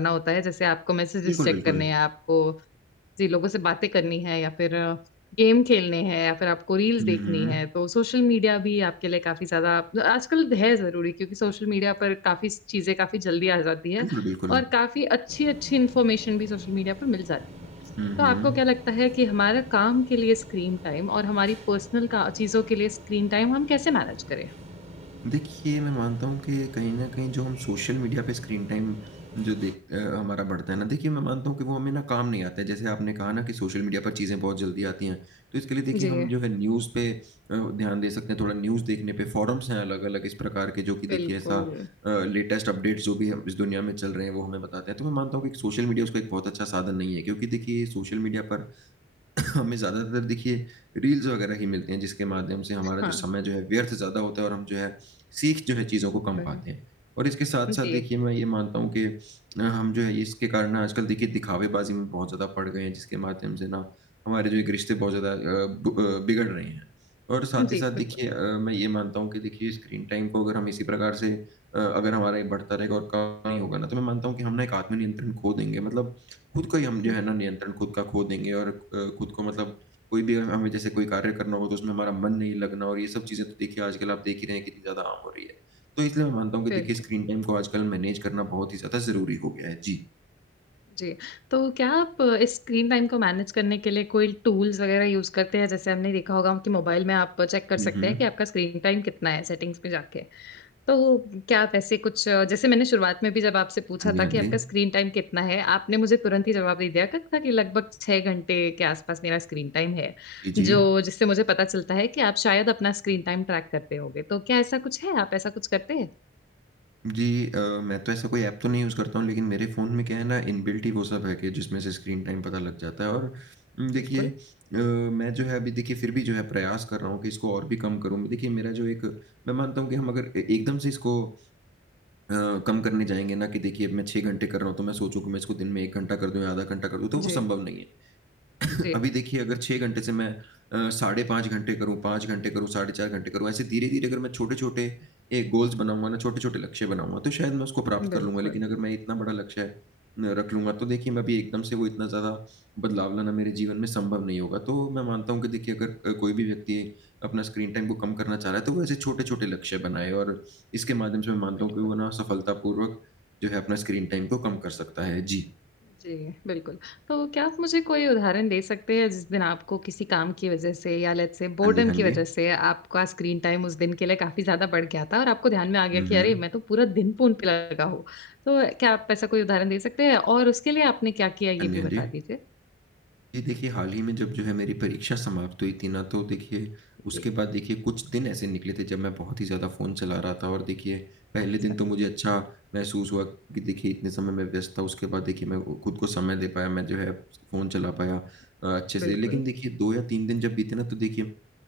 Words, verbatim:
ना होता है, जैसे आपको मैसेजेस बिल्कुल, चेक करने बिल्कुल। हैं, आपको जी लोगों से बातें करनी है या फिर गेम खेलने हैं या फिर आपको रील्स हुँ, देखनी है, हुँ। तो सोशल मीडिया भी आपके लिए काफ़ी ज़्यादा आजकल है ज़रूरी क्योंकि सोशल मीडिया पर काफ़ी स चीज़ें काफ़ी जल्दी आ जाती है बिल्कुल, बिल्कुल। और काफ़ी अच्छी-अच्छी इन्फॉर्मेशन भी सोशल मीडिया पर मिल जाती है। हुँ, तो आपको क्या हुँ। लगता है कि हमारा काम के लिए स्क्रीन टाइम और हमारी पर्सनल का चीज़ों के लिए स्क्रीन टाइम हम कैसे मैनेज करें? देखिए, मैं मानता हूँ कि कहीं न कहीं जो हम सोशल मीडिया पे स्क्रीन टाइम जो देख अ, हमारा बढ़ता है ना, देखिए मैं मानता हूँ कि वो हमें ना काम नहीं आता है। जैसे आपने कहा ना कि सोशल मीडिया पर चीज़ें बहुत जल्दी आती हैं, तो इसके लिए देखिए हम जी, जो है न्यूज़ पे अ, ध्यान दे सकते हैं, थोड़ा न्यूज़ देखने पे फ़ोरम्स हैं अलग-अलग इस प्रकार के जो कि देखिए ऐसा बिल्कुल। अ, लेटेस्ट अपडेट्स जो भी हम इस दुनिया में चल रहे हैं, वो हमें बताते हैं। तो मैं मानता हूँ कि सोशल मीडिया उसका एक बहुत अच्छा साधन नहीं है क्योंकि देखिए सोशल मीडिया पर हमें ज़्यादातर देखिए रील्स वगैरह ही मिलते हैं जिसके माध्यम से हमारा जो हाँ, समय जो है व्यर्थ ज़्यादा होता है और हम जो है सीख जो है चीज़ों को कम वही। पाते हैं। और इसके साथ-साथ जी, देखिए मैं ये मानता हूँ कि अ, हम जो है इसके कारण ना आजकल देखिए दिखावेबाज़ी में बहुत ज़्यादा पड़ गए हैं जिसके माध्यम से ना हमारे जो एक रिश्ते बहुत ज़्यादा अ, ब अ, बिगड़ रहे हैं। और साथ ही जी, साथ बिल्कुल। देखिए अ, मैं ये मानता हूँ कि देखिए स्क्रीन टाइम को अगर हम इसी प्रकार से अ, अगर हमारा ये बढ़ता रहेगा और कम नहीं होगा ना तो मैं मानता हूँ कि हम ना एक आत्म-नियंत्रण खो देंगे। मतलब खुद को ही हम जो है ना नियंत्रण खुद का खो देंगे और अ, खुद को मतलब कोई भी हमें जैसे कोई कार्य करना हो तो उसमें हमारा मन नहीं लगना और ये सब चीज़ें तो देखिए आजकल आप देख ही रहे हैं कितनी ज़्यादा आम हो रही है। तो इसलिए मैं मानता हूँ कि देखिए बिल्कुल। स्क्रीन टाइम को आजकल मैनेज करना बहुत ही ज़्यादा ज़रूरी हो गया है। जी। जी, तो क्या आप अ, इस स्क्रीन टाइम को मैनेज करने के लिए कोई टूल्स वगैरह यूज़ करते हैं? जैसे हमने देखा होगा कि मोबाइल में आप चेक कर हुँ, सकते हैं कि हुँ। आपका स्क्रीन टाइम कितना है सेटिंग्स में जाके। तो क्या आप ऐसे कुछ अ, जैसे मैंने शुरुआत में भी जब आपसे हाँ पूछा जी, था हाँ कि जी। आपका स्क्रीन टाइम कितना है, आपने मुझे तुरंत ही जवाब दे दिया क था कि लगभग छह घंटे के आसपास मेरा स्क्रीन टाइम है, जी, जी। जो जिससे मुझे पता चलता है कि आप शायद अपना स्क्रीन टाइम ट्रैक करते होंगे। तो क्या ऐसा कुछ है? आप ऐसा कुछ करते हैं? जी अ, मैं तो ऐसा कोई ऐप तो नहीं यूज़ करता हूँ, लेकिन मेरे फ़ोन में क्या है ना इनबिल्ट ही वो सब है कि जिसमें से स्क्रीन टाइम पता लग जाता है और उम, देखिए बिल्कुल। अ, मैं जो है अभी देखिए फिर भी जो है प्रयास कर रहा हूँ कि इसको और भी कम करूँ। देखिए मेरा जो एक मैं मानता हूँ कि हम अगर ए एकदम से इसको अ, कम करने जाएँगे ना कि देखिए मैं छह घंटे कर रहा हूँ, तो मैं सोचूँ कि मैं इसको दिन में एक घंटा कर दूँ या आधा घंटा कर दूँ, तो वो जी, संभव नहीं है। जी। अभी देखिए अगर छह घंटे से मैं अ, साढ़े पाँच घंटे करूँ, पाँच घंटे करूँ, साढ़े चार घंटे करूँ, ऐसे धीरे-धीरे अगर मैं छोटे-छोटे एक गोल्स बनाऊँगा ना, छोटे-छोटे लक्ष्य बनाऊँगा, तो शायद मैं उसको प्राप्त कर लूँगा। बिल्कुल। लेकिन अगर मैं इतना बड़ा लक्ष्य न रख लूँगा, तो देखिए मैं अभी एकदम से वो इतना ज़्यादा बदलाव लाना मेरे जीवन में संभव नहीं होगा। तो मैं मानता हूँ कि देखिए अगर अ, कोई भी व्यक्ति अपना स्क्रीन टाइम को कम करना चाह रहा है, तो वो ऐसे छोटे-छोटे लक्ष्य बनाए और इसके माध्यम से मैं मानता हूँ कि वो बिल्कुल। ना सफलतापूर्वक जो है अपना स्क्रीन टाइम को कम कर सकता है। जी। जी, बिल्कुल। तो क्या आप मुझे कोई उदाहरण दे सकते हैं जिस दिन आपको किसी काम की वज़ह से या लेट्स से हाँ जी, बोर्डम हाँ की जी। वज़ह से आपका स्क्रीन टाइम उस दिन के लिए काफ़ी ज़्यादा बढ़ गया था और आपको ध्यान में आ गया हुँ, कि अरे! मैं हुँ। तो पूरा दिन फ़ोन पे लगा हूँ। तो क्या आप ऐसा कोई उदाहरण दे सकते हैं? और उसके लिए आपने क्या किया ये हाँ जी, भी हाँ जी। बता दीजिए? जी, देखिए हाल ही में जब जो है मेरी परीक्षा समाप्त हुई थी ना, तो देखिए जी। उसके बाद देखिए कुछ दिन ऐसे निकले थे जब मैं बहुत ही ज़्यादा फ़ोन चला रहा था और देखिए पहले दिन अच्छा। तो मुझे अच्छा महसूस हुआ कि देखिए इतने समय मैं व्यस्त था, उसके बाद देखिए मैं खुद को समय दे पाया, मैं जो है फ़ोन चला पाया अ, अच्छे से। बिल्कुल। लेकिन देखिए दो या तीन दिन जब बीते ना तो देखिए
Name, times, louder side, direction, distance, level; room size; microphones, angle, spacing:
voice 1, 0.0-2.6 3.2-5.0 5.4-14.1 14.5-17.4 18.2-24.5 35.9-36.3 41.1-41.9 53.0-53.2 56.4-56.6 57.7-58.0 67.6-67.8 77.0-77.1 86.7-86.9 91.0-104.4 104.7-116.1 124.2-124.3 137.2-137.4 138.8-139.0 148.0-148.6 166.0-182.4 187.1-187.3 199.0-199.4, left 5 dB, 60° left, 0.4 m, -24 dB
voice 2, 1.2-1.9 7.0-7.6 14.0-14.6 18.0-18.6 25.2-29.0 29.3-35.2 35.5-37.2 37.5-41.7 42.0-48.7 49.4-50.6 50.9-54.9 55.3-56.8 57.2-63.8 64.3-66.9 67.3-71.4 71.7-76.1 76.5-79.7 80.1-85.5 86.0-90.0 97.8-98.2 104.0-104.6 110.4-110.8 117.0-123.5 123.8-129.1 129.5-131.3 132.3-137.8 138.6-140.4 140.7-144.9 145.3-149.7 150.2-152.4 152.8-156.9 157.2-160.4 160.7-162.9 163.4-165.4 171.6-172.2 175.9-176.4 181.6-182.1 183.3-186.7 187.0-191.0 191.3-192.5 192.7-197.2 197.5-198.2 198.6-201.3, right 2 dB, 75° right, 1.8 m, -28 dB
sound 1, 15.3-29.8, equal, 40° right, 1.3 m, -44 dB
14.5 x 7.7 x 4.5 m
head